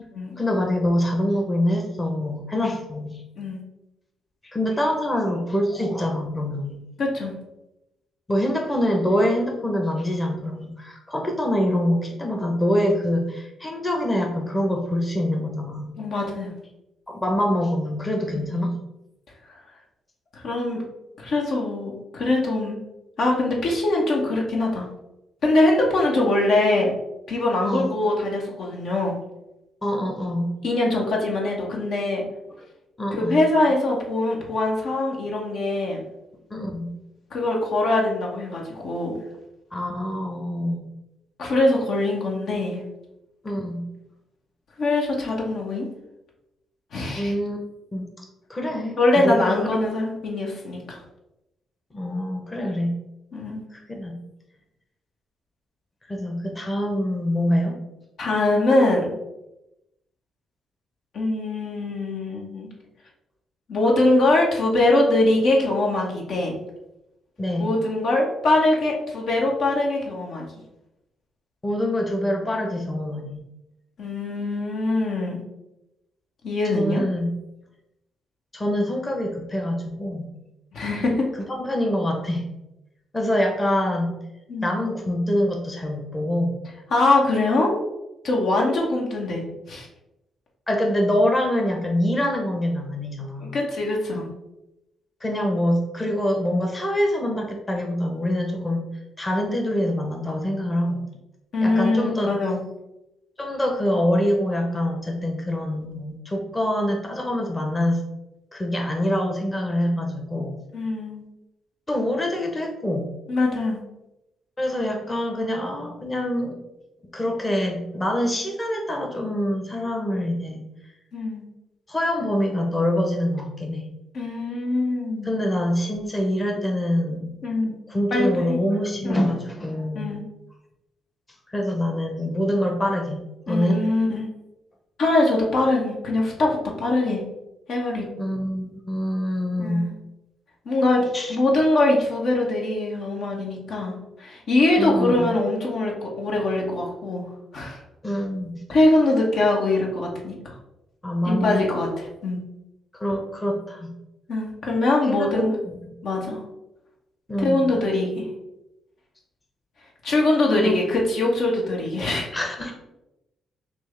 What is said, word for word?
근데 만약에 너가 자동 로그인을 했어. 해놨어. 응. 근데 다른 사람이 볼 수 있잖아, 그러면. 그렇죠. 뭐 핸드폰에, 너의 핸드폰을 만지지 않더라도 컴퓨터나 이런 거 킬 때마다 너의 그 행적이나 약간 그런 걸 볼 수 있는 거잖아. 어, 맞아요. 맘만 먹으면 그래도 괜찮아? 그럼, 그래서, 그래도, 아, 근데 피씨는 좀 그렇긴 하다. 근데 핸드폰은 저 원래 비번 안 어. 걸고 다녔었거든요. 어, 어, 어. 이 년 전까지만 해도. 근데 어, 그 어. 회사에서 보, 보안 사항 이런 게 응. 그걸 걸어야 된다고 해가지고 아, 어. 그래서 걸린 건데 응. 그래서 자동 로그인? 음, 음. 그래. 원래 난 안 너- 거는 사람이었으니까. 어, 그래, 그래. 음. 그게 난. 그래서 그 다음 뭔가요? 다음은 음, 모든 걸 두 배로 느리게 경험하기 대 네. 모든 걸 빠르게 두 배로 빠르게 경험하기. 모든 걸 두 배로 빠르게 경험하기. 음, 이유는요? 저는, 저는 성격이 급해가지고 급한 편인 것 같아. 그래서 약간 음. 남 굶뜨는 것도 잘 못 보고. 아, 그래요? 저 완전 꿈뜬데. 아, 근데 너랑은 약간 일하는 관계는 아니잖아. 그치, 그쵸. 그냥 뭐, 그리고 뭔가 사회에서 만났겠다기보다 우리는 조금 다른 테두리에서 만났다고 생각을 하거든. 약간 좀 음, 더, 맞아. 좀 더 그 어리고 약간 어쨌든 그런 뭐 조건을 따져가면서 만난 그게 아니라고 생각을 해가지고. 음, 또 오래되기도 했고. 맞아요. 그래서 약간 그냥, 아, 그냥 그렇게 나는 시간에 따라 좀 사람을 이제 음, 허용 범위가 넓어지는 것 같긴 해. 음, 근데 난 진짜 일할 때는 음, 굶뜨는 거 빨리빨리. 너무 음, 심해가지고. 음, 그래서 나는 모든 걸 빠르게. 너는? 음. 차라리 저도 빠르게, 그냥 후딱후딱 빠르게 해버리고. 음, 음, 음, 뭔가 모든 걸 두 배로 느리게 경험하기니까. 이 일도 그러면 음, 엄청 오래, 거- 오래 걸릴 것 같고, 음. 퇴근도 늦게 하고 이럴 것 같으니까. 아, 힘 빠질 맞네. 것 같아. 음. 그렇, 그렇다. 음, 그러면 모든, 퇴근도, 맞아. 퇴근도 음. 느리게. 출근도 그럼, 느리게. 그 지옥철도 느리게.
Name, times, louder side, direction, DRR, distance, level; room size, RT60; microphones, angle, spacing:
voice 1, 0.4-3.2 4.5-6.8 8.3-16.0 17.1-18.7 27.6-27.9 29.8-30.5 33.0-33.4 36.5-36.9 39.7-40.8 43.4-43.8 47.2-47.6 47.9-48.1 48.5-49.7 51.9-52.9 53.7-54.1 56.1-57.8 67.4-67.7 71.6-73.4 76.7-77.3 78.5-80.3 81.5-82.4 83.1-84.1 84.6-86.6 90.7-93.6 95.2-98.9 99.2-101.0 101.6-102.3 103.4-108.0 108.5-110.6 111.9-113.1 114.6-116.6 117.1-120.6 121.9-123.9 125.2-127.3 127.9-130.2 131.5-133.8 138.2-139.9 141.1-141.4 144.8-145.3 148.0-148.6 151.0-151.7 153.0-153.9 155.1-155.4 157.3-157.7 160.5-160.7 162.3-162.7, left 1 dB, 25° left, 1 dB, 0.9 m, -25 dB
voice 2, 7.0-7.3 16.0-16.5 18.3-18.4 20.3-20.8 21.2-22.8 23.2-24.9 25.4-26.9 27.3-29.2 30.6-32.2 33.1-36.0 37.3-39.1 41.4-42.8 44.8-45.9 46.9-47.3 49.0-51.0 53.3-53.6 58.2-59.1 61.1-62.7 63.7-66.6 67.6-70.5 74.0-75.4 76.4-77.0 80.7-81.2 84.5-84.7 86.9-87.8 88.2-89.9 93.4-94.2 99.6-99.7 100.9-101.0 101.5-102.6 110.7-111.3 113.3-113.8 121.1-121.5 124.1-125.3 127.4-127.8 128.1-128.6 129.0-129.1 129.9-130.2 133.5-134.3 135.0-137.2 137.7-138.1 139.6-139.9 140.6-147.2 147.5-147.8 148.7-150.5 151.3-152.4 154.3-155.6 156.0-156.4 157.4-158.3 160.0-162.3, left 2 dB, 70° left, -2 dB, 1.0 m, -22 dB
6.0 x 2.1 x 3.3 m, 0.92 s
supercardioid pair, 60°, 0 cm